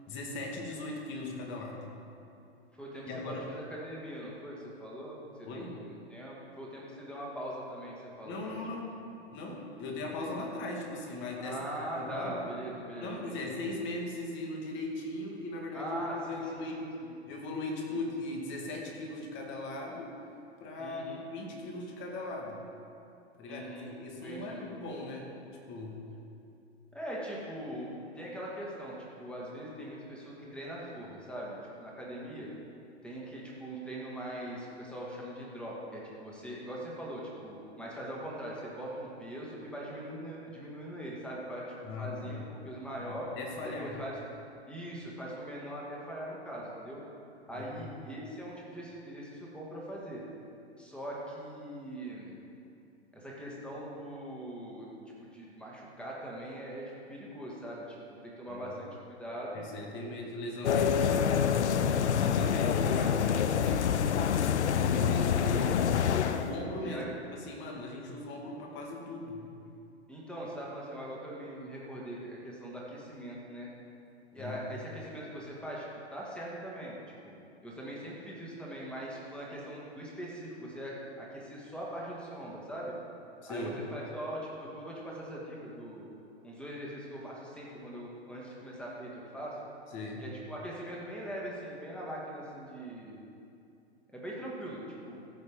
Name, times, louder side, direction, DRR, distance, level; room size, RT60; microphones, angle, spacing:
voice 1, 0.1-1.8 3.1-3.5 5.4-5.8 8.3-9.0 9.2-11.6 11.9-12.4 13.0-16.9 17.3-20.1 20.6-22.6 23.4-25.3 25.7-26.0 41.8-42.4 43.1-44.0 47.5-47.9 58.5-58.8 59.5-69.5 74.3-74.6 83.4-83.7 89.9-90.2, left 2 dB, 35° left, 0 dB, 2.0 m, -39 dB
voice 2, 2.7-8.6 11.4-13.4 15.7-16.4 16.7-16.8 17.9-18.0 20.8-21.2 23.4-23.9 24.2-24.6 26.9-32.5 33.0-41.6 42.0-43.3 43.6-44.2 44.7-47.0 47.5-50.2 50.8-52.4 53.1-54.9 55.2-59.6 60.6-61.3 65.4-66.0 66.8-67.0 70.1-73.7 74.3-77.0 77.2-77.4 77.6-82.9 83.5-86.1 86.4-89.6 90.2-93.2 94.1-95.2, right 1 dB, 5° left, -5 dB, 2.3 m, -41 dB
sound 1, 60.6-66.6, left 8 dB, 80° left, 0.5 m, -27 dB
15.0 x 6.5 x 3.8 m, 2.6 s
hypercardioid pair, 110°, 33 cm